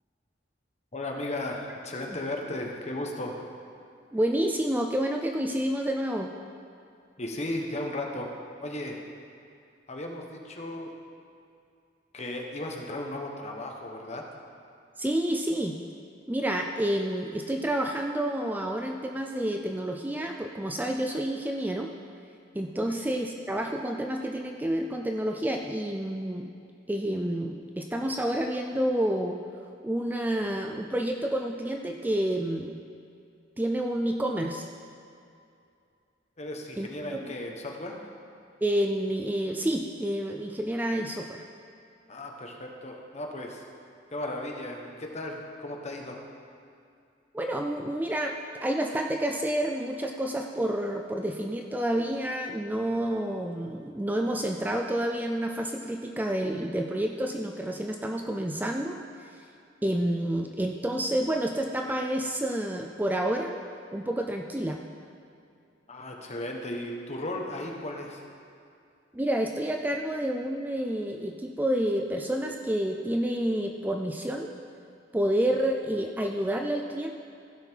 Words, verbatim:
Hola amiga, excelente verte, qué gusto. Buenísimo, qué bueno que coincidimos de nuevo. Y sí, ya un rato. Oye, habíamos dicho que ibas a entrar a un nuevo trabajo, ¿verdad? Sí, sí. Mira, em, estoy trabajando ahora en temas de tecnología, porque como sabes, yo soy ingeniero, Sí. entonces trabajo con temas que tienen que ver con tecnología y mm, em, estamos ahora viendo una- un proyecto con un cliente que em, tiene un e-commerce. ¿Eres ingeniera en qué? ¿En software? En, eh, sí, eh, ingeniera en software. Ah, perfecto. No, pues, qué maravilla. ¿Y qué tal? ¿Cómo te ha ido? Bueno, m- mira, hay bastante que hacer, muchas cosas por, por definir todavía. No, no hemos entrado todavía en una fase crítica del, del proyecto, sino que recién estamos comenzando. Em, entonces, bueno, esta etapa es eh, por ahora un poco tranquila. Ah, excelente. ¿Y tu rol ahí cuál es? Mira, estoy a cargo de un eh, equipo de personas que tiene por misión poder eh, ayudarle al cliente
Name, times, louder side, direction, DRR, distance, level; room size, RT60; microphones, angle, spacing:
voice 1, 0.9-3.4 7.2-8.3 8.6-9.0 9.9-10.9 12.1-14.2 22.9-23.0 36.4-38.0 42.1-43.6 44.1-46.2 65.9-68.2, left 1 dB, 35° left, 1 dB, 1.1 m, -35 dB
voice 2, 4.1-6.3 15.0-15.8 16.3-21.9 22.5-26.5 26.9-29.4 29.8-32.8 33.6-34.7 36.8-37.2 38.6-41.4 47.3-48.3 48.6-59.4 59.8-63.6 63.9-64.8 69.1-74.5 75.1-77.1, right 1 dB, 10° right, 2 dB, 0.4 m, -29 dB
15.5 x 5.7 x 4.5 m, 2.4 s
head